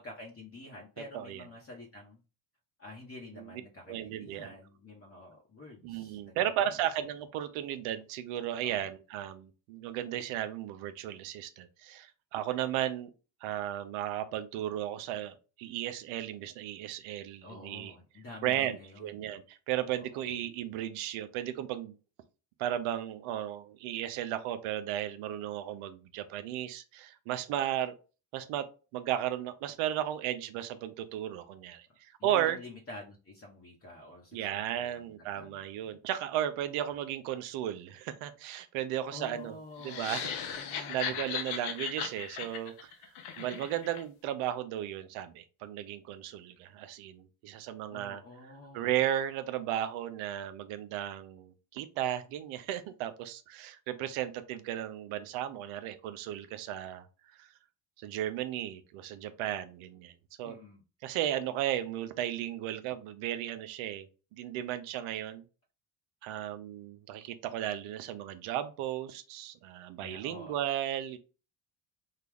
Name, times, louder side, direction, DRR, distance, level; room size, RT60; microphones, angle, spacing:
voice 1, 0.0-2.2 2.8-6.9 8.6-8.9 17.4-19.2 20.0-20.3 32.2-36.0 39.1-41.2 47.9-48.9 60.4-60.8 70.0-70.6, left 2 dB, 25° left, -1 dB, 1.0 m, -49 dB
voice 2, 3.9-4.5 5.8-13.1 13.4-17.9 18.4-22.0 22.6-27.9 28.3-28.7 28.9-32.6 34.3-39.6 39.8-40.3 40.9-42.9 43.4-48.2 48.7-57.1 57.4-57.5 58.0-60.1 60.4-60.6 61.0-64.1 64.3-65.4 66.2-71.2, right 11 dB, 75° right, 11 dB, 0.7 m, -35 dB
sound 1, 39.8-44.0, left 7 dB, 75° left, 0.9 m, -37 dB
3.7 x 2.3 x 3.4 m, 0.34 s
supercardioid pair, 70°, 50 cm